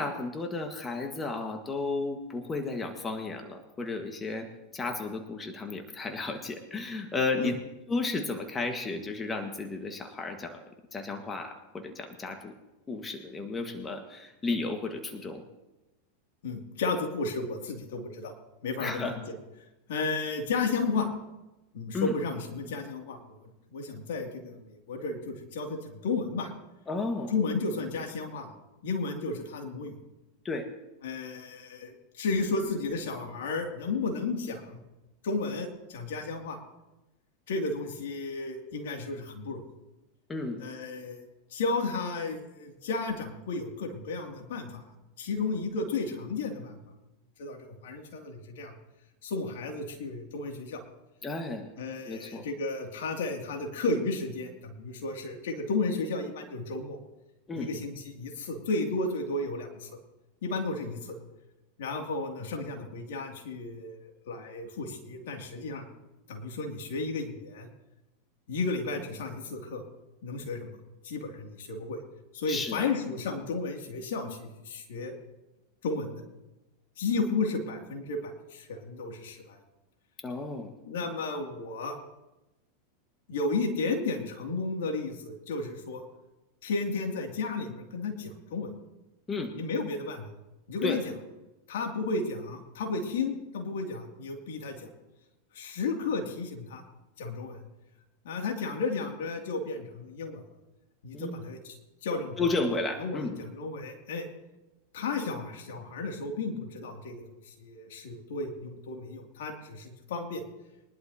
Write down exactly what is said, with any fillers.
很多的孩子啊都不会再讲方言了，或者有一些家族的故事，他们也不太了解。呃，你嗯。都是怎么开始，就是让你自己的小孩儿讲家乡话或者讲家族故事的？有没有什么理由或者初衷？嗯，家族故事我自己都不知道，没法儿跟他们讲。呃，家乡话，嗯，说不上嗯，什么家乡话，我我想在这个美国这儿就是教他讲中文吧，中哦，文就算家乡话，英文就是他的母语。对，呃，至于说自己的小孩儿能不能讲中文、讲家乡话，这个东西应该说是很不容易。嗯，呃，教他，呃家长会有各种各样的办法，其中一个最常见的办法，知道这个华人圈子里是这样，送孩子去中文学校，哎，呃，没错，这个他在他的课余时间，等于说是这个中文学校一般就是周末，一个星嗯，期一次，最多最多有两次，一般都是一次。然后呢，剩下的回家去来复习，但实际上等于说你学一个语言，一个礼拜只上一次课，能学什么？基本上你学不会。所以是，凡属上中文学校去学中文的，几乎是百分之百全都是失败的。哦，那么我有一点点成功的例子，就是说天天在家里面跟他讲中文，你没嗯，有别的办法，你就跟他讲，对，他不会讲，他会听，他不会讲，你就逼他讲，时刻提醒他讲中文，啊，他讲着讲着就变成英文了，你就把他嗯，校正回纠来，正回来，讲中文，讲嗯，中文，哎，他小孩小孩儿的时候并不知道这个东西是有多有用多没用，他只是方便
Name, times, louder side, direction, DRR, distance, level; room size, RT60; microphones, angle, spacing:
voice 1, 0.0-4.5 4.7-7.6 7.9-10.6 10.9-12.5 12.9-15.4 18.8-19.2 21.9-22.2 26.9-27.3 30.4-30.7 40.3-40.6 51.2-51.7 52.1-52.4 57.5-57.7 72.5-72.9 80.2-80.7 89.3-89.5 90.8-91.0 101.1-101.4 102.4-103.4, left 3 dB, 20° left, 5 dB, 1.5 m, -33 dB
voice 2, 16.4-18.3 18.6-19.3 19.9-21.1 21.7-26.5 27.3-28.5 28.8-29.9 31.0-34.8 35.2-36.6 37.5-39.7 40.6-41.2 41.5-44.9 45.2-46.8 47.4-48.7 49.2-50.8 51.8-57.0 57.5-59.9 60.4-61.1 61.8-64.0 64.3-65.9 66.3-67.7 68.5-69.8 70.2-70.8 71.0-72.0 72.3-75.1 75.8-76.2 77.0-79.6 80.8-82.0 83.3-86.0 86.6-88.7 89.6-90.3 90.7-91.0 91.7-94.9 95.5-96.8 97.2-97.6 98.2-100.4 101.0-101.7 102.0-102.4 103.0-104.3 104.9-110.4, left 3 dB, 75° left, 2 dB, 2.5 m, -33 dB
22.5 x 11.5 x 2.8 m, 1.0 s
hypercardioid pair, 105°, 0 cm